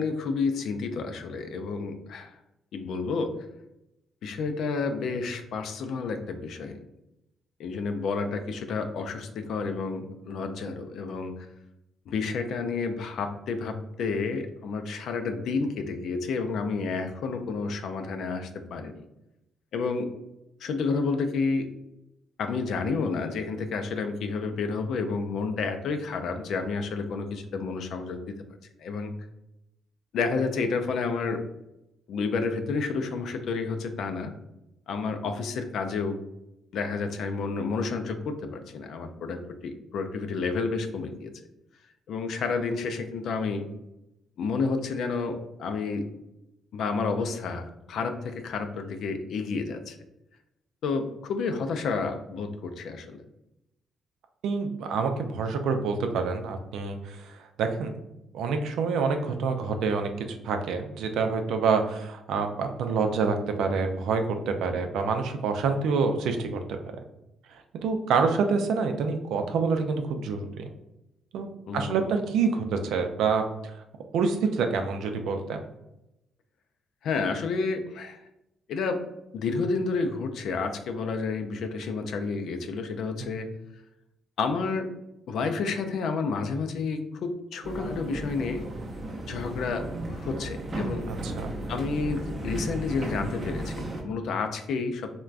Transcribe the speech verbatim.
আমি খুবই চিন্তিত আসলে এবং কি বলবো? বিষয়টা বেশ পার্সোনাল একটা বিষয়। এইজন্য বলাটা কিছুটা অস্বস্তিকর এবং লজ্জারও এবং বিষয়টা নিয়ে ভাবতে, ভাবতে আমার সারাটা দিন কেটে গিয়েছে এবং আমি এখনো কোনো সমাধানে আসতে পারিনি। এবং সত্যি কথা বলতে কি আমি জানিও না যে এখান থেকে আসলে আমি কিভাবে বের হবো এবং মনটা এতই খারাপ যে আমি আসলে কোনো কিছুতে মনোসংযোগ দিতে পারছি না। এবং দেখা যাচ্ছে এটার ফলে আমার পরিবারের ভেতরেই শুধু সমস্যা তৈরি হচ্ছে তা না। আমার অফিসের কাজেও দেখা যাচ্ছে আমি মন মনোসংযোগ করতে পারছি না। আমার প্রোডাক্টিভিটি প্রোডাক্টিভিটি লেভেল বেশ কমে গিয়েছে। এবং সারাদিন শেষে কিন্তু আমি মনে হচ্ছে যেন আমি বা আমার অবস্থা খারাপ থেকে খারাপের দিকে এগিয়ে যাচ্ছে। তো খুবই হতাশা বোধ করছি আসলে। আপনি আমাকে ভরসা করে বলতে পারেন। আপনি দেখেন, অনেক সময় অনেক ঘটনা ঘটে, অনেক কিছু থাকে যেটা হয়তোবা আ আপনার লজ্জা লাগতে পারে, ভয় করতে পারে বা মানসিক অশান্তিও সৃষ্টি করতে পারে। কিন্তু কারো সাথে আছে না, এটা নিয়ে কথা বলাটা কিন্তু খুব জরুরি। তো আসলে হুম। আপনার কি ঘটেছে বা পরিস্থিতিটা কেমন যদি বলতেন? হ্যাঁ, আসলে এটা দীর্ঘদিন ধরেই ঘটছে। আজকে বলা যায় বিষয়টা সীমা ছাড়িয়ে গিয়েছিল। সেটা হচ্ছে আমার ওয়াইফের সাথে আমার মাঝে, মাঝেই খুব ছোটখাটো বিষয় নিয়ে ঝগড়া হচ্ছে এবং আচ্ছা। আমি রিসেন্টলি যেটা জানতে পেরেছি, মূলত আজকেই সব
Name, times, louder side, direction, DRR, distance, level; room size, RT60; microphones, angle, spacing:
voice 1, 0.0-2.3 2.7-3.3 4.2-6.8 7.6-11.5 12.1-19.1 19.7-20.1 20.6-21.7 22.4-28.3 28.8-29.1 30.1-31.4 32.1-34.3 34.9-36.2 36.7-41.3 42.1-43.7 44.4-46.1 46.7-50.0 50.8-53.2 71.7-72.0 77.0-78.2 78.7-79.0 79.3-83.5 84.4-84.9 85.3-88.6 89.2-91.0 91.7-95.1, left 4 dB, 75° left, 6 dB, 0.3 m, -30 dB
voice 2, 54.4-58.0 58.3-66.8 67.8-70.7 71.3-73.7 74.1-75.6 91.1-91.5, right 5 dB, 80° right, 6 dB, 0.4 m, -27 dB
sound 1, 87.6-94.0, right 1 dB, 35° right, 0.6 m, -34 dB
3.3 x 2.1 x 2.4 m, 0.89 s
cardioid pair, 90°, 0 cm